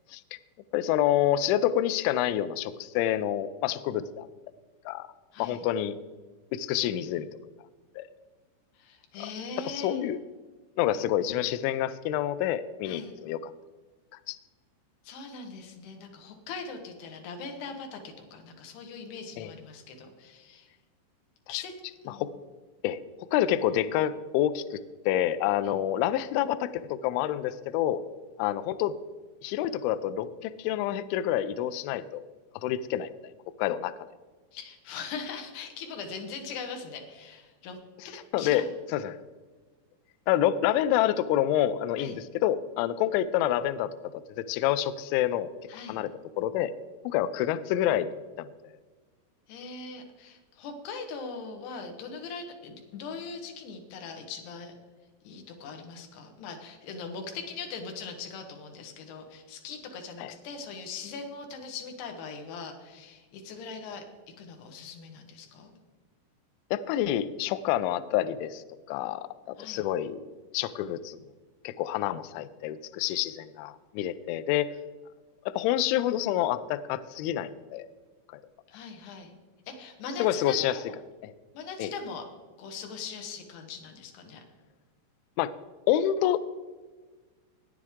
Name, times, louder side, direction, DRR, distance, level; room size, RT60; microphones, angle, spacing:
voice 1, 0.7-4.3 4.9-5.1 5.4-6.0 6.5-7.3 8.0-8.1 9.7-10.2 10.8-13.5 14.3-14.4 19.4-19.5 21.5-21.6 22.1-22.3 22.8-23.0 23.3-24.8 25.1-28.0 28.4-29.0 29.4-32.3 32.6-33.1 33.6-33.9 38.1-38.6 38.9-39.2 40.3-45.5 45.9-46.1 46.4-46.7 47.0-48.5 60.2-60.3 66.7-68.6 68.9-70.2 70.5-71.2 71.6-74.7 75.5-77.9 80.2-80.8 81.2-81.3 81.8-81.9 85.4-85.5 85.9-86.5, left 12 dB, 90° left, 13 dB, 2.7 m, -28 dB
voice 2, 5.3-5.6 8.7-10.1 12.8-13.1 15.0-20.7 21.5-21.7 22.0-22.3 25.6-25.7 34.5-37.8 38.0-38.7 42.0-42.2 45.7-46.0 49.5-54.7 55.2-64.0 64.4-65.7 69.6-69.8 78.7-79.3 79.7-81.0 81.5-82.3 82.6-84.4, left 4 dB, 70° left, 4 dB, 2.9 m, -41 dB
17.5 x 9.5 x 3.6 m, 1.4 s
omnidirectional pair, 5.9 m